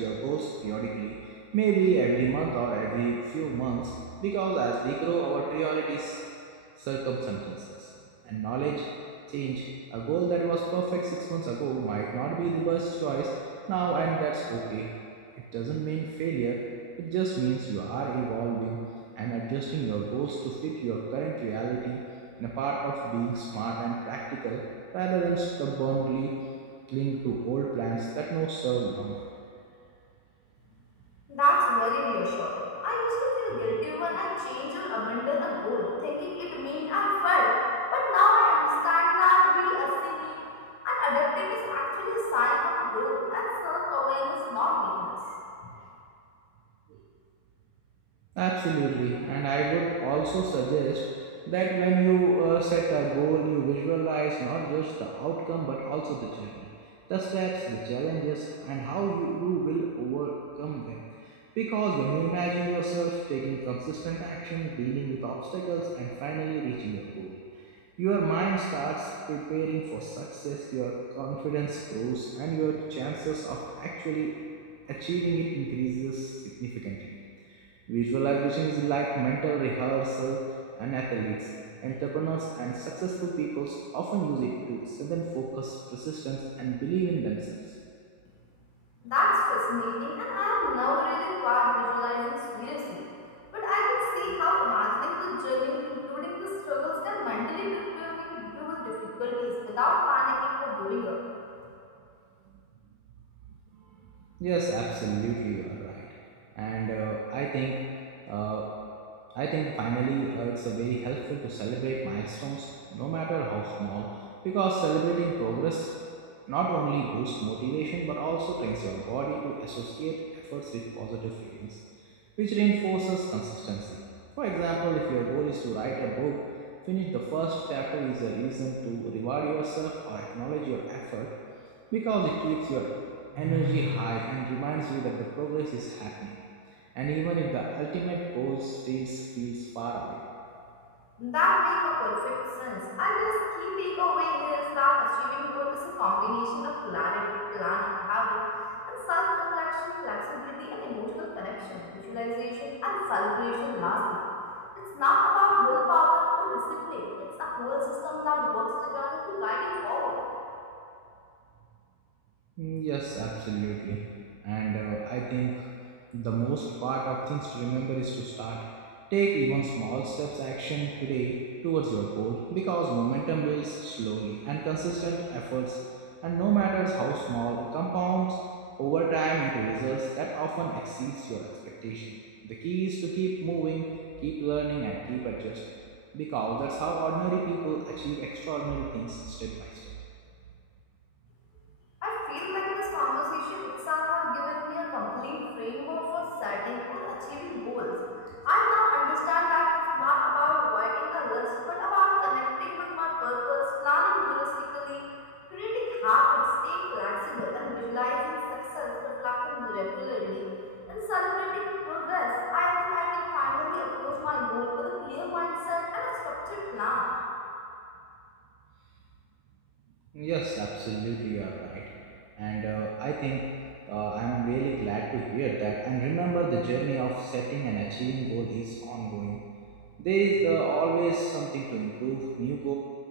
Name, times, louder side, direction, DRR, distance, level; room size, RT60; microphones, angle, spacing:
voice 1, 0.0-3.9 4.2-6.2 6.8-7.9 8.2-8.9 9.3-9.6 9.9-14.9 15.5-16.6 17.0-18.8 19.2-22.0 22.4-24.6 24.9-26.5 26.9-29.3 48.4-56.7 57.1-74.3 74.9-77.1 77.5-77.6 77.9-80.4 80.8-81.5 81.8-87.8 103.9-104.0 104.4-106.1 106.6-107.8 108.3-108.7 109.4-115.9 116.5-122.1 122.4-123.9 124.4-126.4 126.9-131.3 131.9-132.9 133.3-136.4 137.0-140.2 162.6-164.1 164.4-165.7 166.1-168.6 169.1-171.4 171.6-175.8 176.2-178.4 178.8-181.5 181.8-182.2 182.4-185.7 186.1-189.9 210.8-210.9 220.1-223.5 223.9-229.4 230.0-232.8, right 6 dB, 90° right, -1 dB, 2.7 m, -30 dB
voice 2, 31.3-37.6 37.9-40.4 40.9-45.2 89.0-93.0 93.5-101.2 141.2-148.4 148.9-154.2 154.8-160.2 192.0-198.0 198.5-205.0 205.5-210.4 210.9-217.1, left 2 dB, 75° left, -3 dB, 3.5 m, -27 dB
7.5 x 5.8 x 4.8 m, 2.5 s
omnidirectional pair, 6.0 m